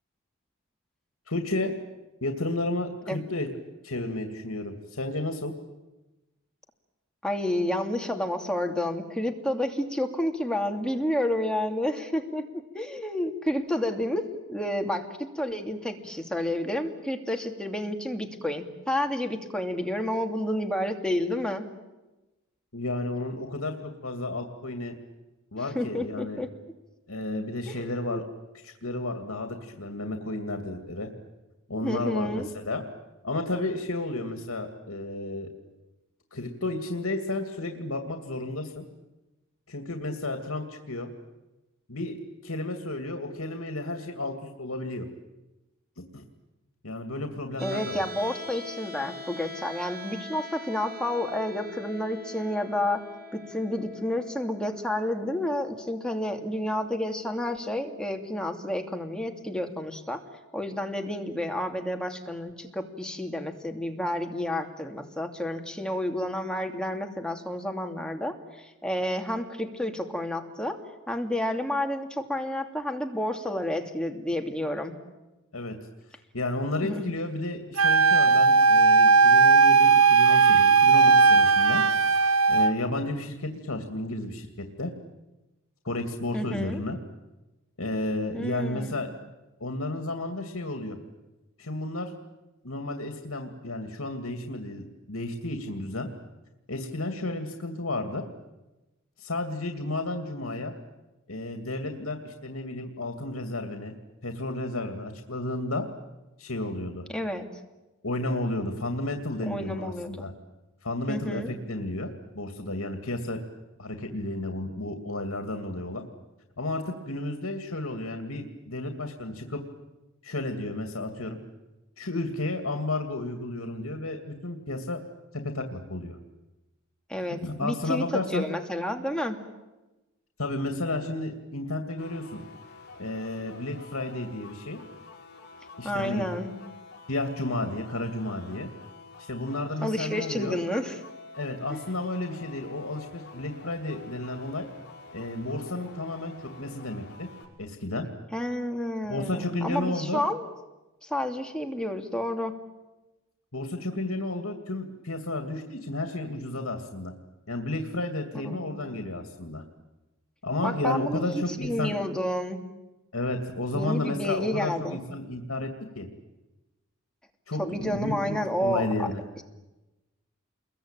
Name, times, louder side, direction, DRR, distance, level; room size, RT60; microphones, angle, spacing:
voice 1, 1.3-1.7 2.2-3.5 3.8-5.5 22.7-24.9 25.5-26.4 27.1-28.2 28.6-31.1 31.7-32.8 33.2-35.5 36.3-38.8 39.7-41.1 41.9-45.1 46.1-46.2 46.8-48.0 75.5-75.8 76.3-81.8 82.5-84.9 85.8-87.0 87.8-89.1 89.6-91.0 91.6-92.1 92.6-96.1 96.7-98.2 99.2-100.7 101.3-103.9 104.2-105.9 106.4-107.1 108.0-110.3 110.8-113.4 113.8-116.1 116.6-119.6 120.2-121.4 122.0-125.0 125.3-126.2 127.4-128.4 130.4-132.4 133.0-134.8 135.8-136.2 137.1-138.7 139.2-140.5 141.3-144.7 145.1-147.3 147.6-148.1 149.0-150.2 153.5-157.1 157.5-159.6 160.4-162.0 163.1-165.7 166.0-166.1 167.5-169.2, left 2 dB, 80° left, 5 dB, 2.5 m, -32 dB
voice 2, 7.2-12.4 12.7-21.7 25.7-26.5 27.7-28.2 31.8-32.5 47.6-53.0 53.3-60.2 60.5-70.8 71.1-74.9 76.8-77.1 86.3-86.8 88.3-89.0 107.1-107.5 109.4-110.3 111.1-111.5 127.1-129.4 135.8-136.5 139.8-141.0 141.7-141.8 148.3-150.4 151.0-152.5 158.3-158.9 160.6-162.6 163.7-165.0 167.6-168.9, left 1 dB, 5° left, 3 dB, 2.7 m, -30 dB
sound 1, 47.6-59.6, left 2 dB, 45° right, 5.5 m, -44 dB
Wind instrument woodwind instrument, 77.8-82.7, right 4 dB, 80° right, 1.1 m, -18 dB
sound 2, 132.0-147.4, left 3 dB, 50° left, 6.2 m, -48 dB
28.5 x 22.5 x 9.0 m, 1.0 s
head